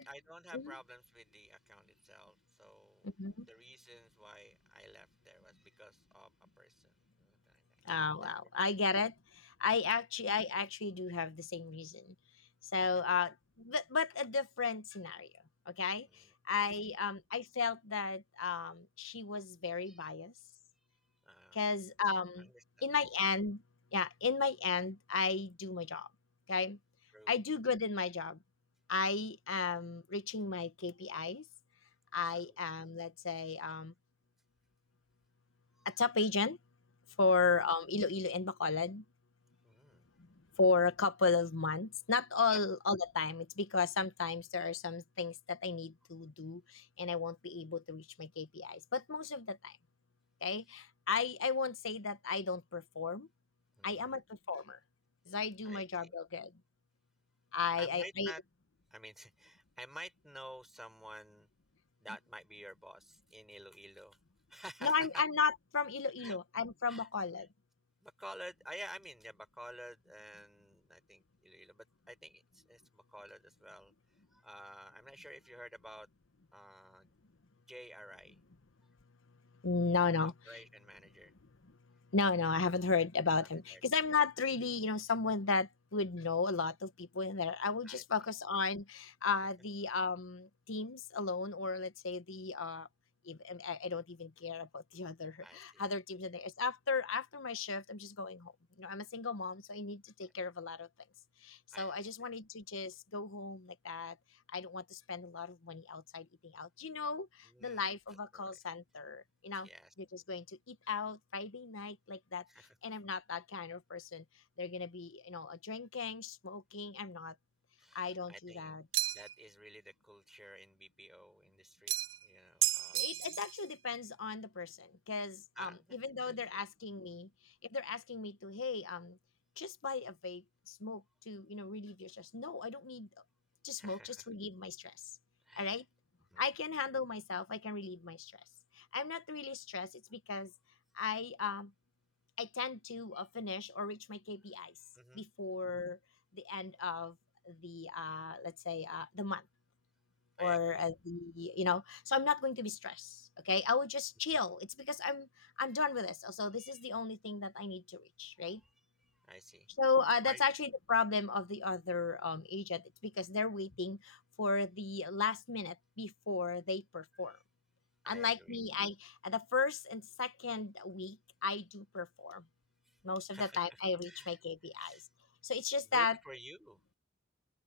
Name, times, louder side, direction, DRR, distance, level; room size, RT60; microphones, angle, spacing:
voice 1, 0.0-3.1 3.4-6.3 6.6-6.9 7.2-7.6 8.2-8.3 12.8-13.0 16.1-16.7 19.9-20.1 21.3-21.6 22.4-22.6 27.1-27.4 32.3-32.6 35.8-35.9 39.6-40.1 42.5-42.6 53.8-54.2 55.6-56.1 57.8-58.4 58.9-61.5 62.0-64.2 64.5-65.2 66.2-66.4 66.9-67.1 68.0-73.9 74.3-76.1 76.5-77.1 77.7-78.4 80.1-81.3 83.7-83.8 87.8-88.0 95.4-95.8 101.7-102.1 107.4-108.5 109.6-109.9 112.5-112.8 117.8-118.7 119.1-122.0 122.2-123.1 125.6-126.6 127.0-127.2 133.7-134.3 135.5-135.8 136.3-136.4 143.1-143.3 144.5-144.7 144.9-145.3 150.4-150.8 155.6-155.8 156.6-156.9 158.4-158.7 159.3-159.7 160.2-160.4 167.2-167.4 168.0-168.6 173.3-174.4 174.8-175.1 175.9-176.8, equal, ahead, 5.3 m, -52 dB
voice 2, 7.9-9.1 9.6-12.0 12.7-13.3 13.6-15.3 15.8-16.1 16.5-20.3 21.5-22.4 22.8-23.6 23.9-26.1 26.5-26.8 27.3-28.4 28.9-31.4 32.1-33.9 35.9-36.6 37.2-39.0 40.6-46.6 47.0-49.7 50.4-53.3 53.8-54.2 54.5-54.8 55.3-56.5 57.5-58.3 64.8-67.5 79.6-80.6 82.1-86.9 87.1-92.9 93.3-98.4 98.8-100.9 101.8-104.1 104.5-106.2 106.5-107.3 107.6-109.7 110.1-112.4 112.8-114.2 114.6-117.3 117.9-118.8 122.9-127.3 127.7-129.1 129.6-130.4 130.8-131.0 131.3-133.1 133.6-134.8 135.6-135.8 136.4-138.2 138.9-140.5 141.0-141.7 142.4-144.7 145.2-146.0 146.5-147.1 147.5-149.4 150.4-153.1 153.5-155.3 155.6-158.6 159.8-162.8 163.2-164.0 164.4-167.3 168.1-171.2 171.4-172.4 173.0-175.0 175.4-176.2, left 4 dB, 85° left, 1.1 m, -35 dB
sound 1, 118.9-119.4 121.9-122.3 122.6-123.6, right 14 dB, 90° right, 1.4 m, -33 dB
open air
head